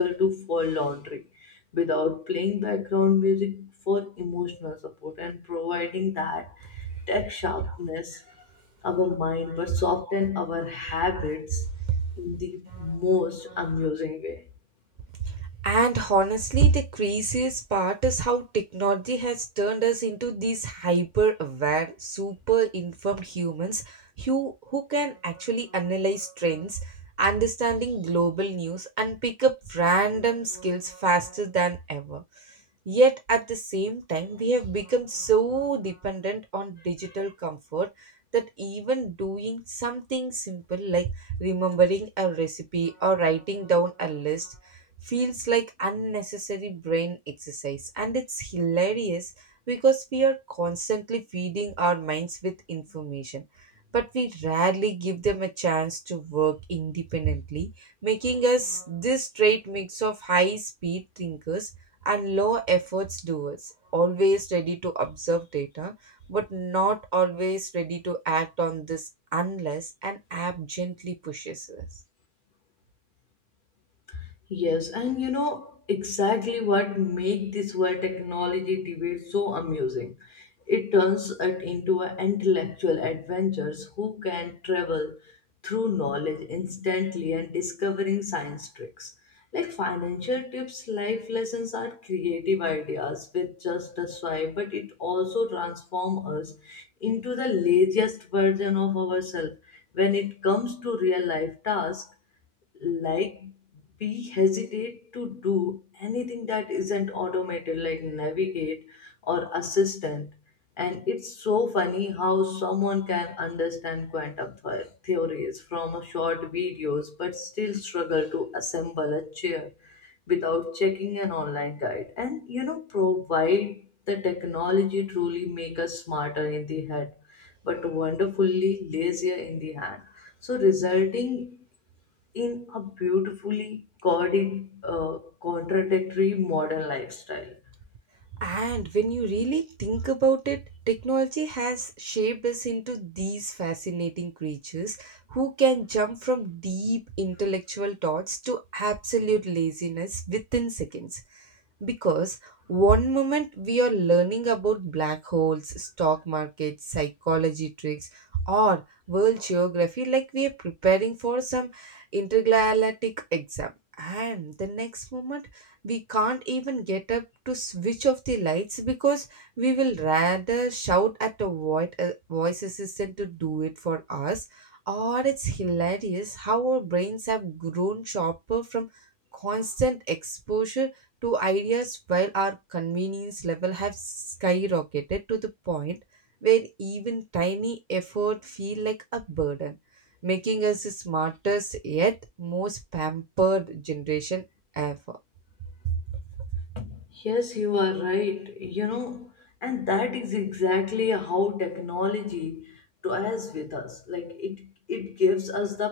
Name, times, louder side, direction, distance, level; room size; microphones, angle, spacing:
voice 1, 0.0-8.2 8.8-11.6 12.2-14.4 74.1-85.2 85.6-89.1 89.5-102.1 102.8-103.5 104.0-110.3 110.8-119.7 120.3-123.8 124.1-131.6 132.3-137.6 196.8-199.3 199.6-205.9, left 5 dB, 55° left, 1.0 m, -27 dB
voice 2, 15.6-32.2 32.9-44.5 45.1-49.3 49.7-53.4 53.9-61.7 62.1-63.6 63.9-65.9 66.3-71.8 138.4-140.6 140.9-151.4 151.8-158.8 159.1-163.7 164.0-178.9 179.3-180.9 181.2-185.4 185.7-186.0 186.4-189.8 190.2-194.4 194.8-195.0, right 4 dB, 55° right, 0.6 m, -26 dB
3.1 x 2.3 x 2.8 m
omnidirectional pair, 1.1 m